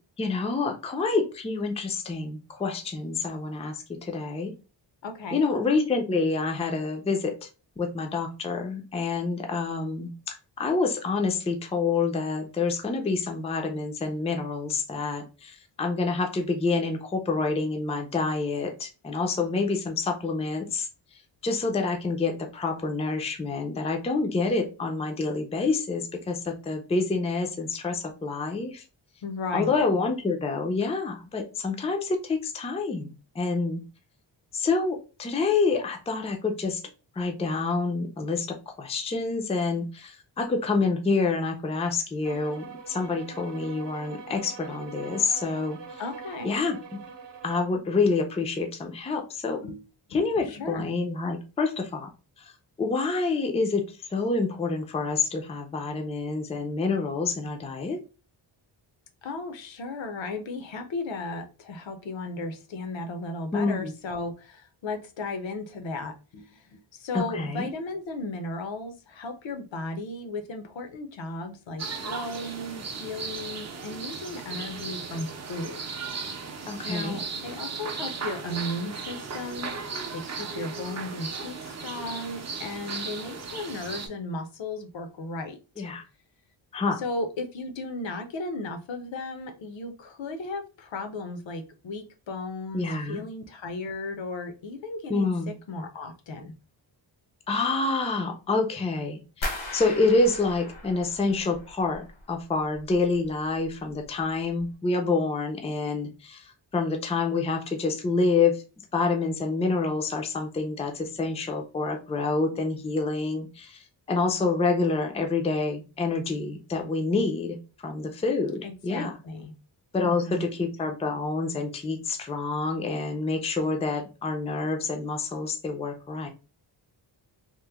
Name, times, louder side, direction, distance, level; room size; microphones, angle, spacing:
voice 1, 0.2-4.5 5.3-7.5 7.8-10.1 10.6-20.9 21.4-28.8 29.5-33.8 34.5-36.8 37.2-45.8 46.4-46.8 47.4-49.6 50.1-52.1 52.4-52.5 52.8-58.0 63.5-63.9 67.1-67.7 76.7-77.2 85.8-86.0 86.7-87.0 92.7-93.2 95.1-95.5 97.5-108.6 108.9-117.6 117.8-119.2 119.9-126.3, left 3 dB, 15° left, 0.4 m, -27 dB
voice 2, 5.0-5.4 29.2-29.8 46.0-46.5 49.6-49.8 50.1-50.9 59.2-75.8 76.8-79.7 80.1-85.8 87.0-96.5 118.6-119.5 120.0-120.5, left 2 dB, 70° left, 0.7 m, -35 dB
sound 1, 42.2-47.8, right 6 dB, 65° right, 0.8 m, -43 dB
sound 2, 71.8-84.1, right 5 dB, 35° right, 0.5 m, -36 dB
sound 3, 99.4-102.3 102.6-103.3 103.6-104.0 104.5-104.6, left 1 dB, 90° left, 1.1 m, -37 dB
3.0 x 2.0 x 3.4 m
wide cardioid pair, 125°, 46 cm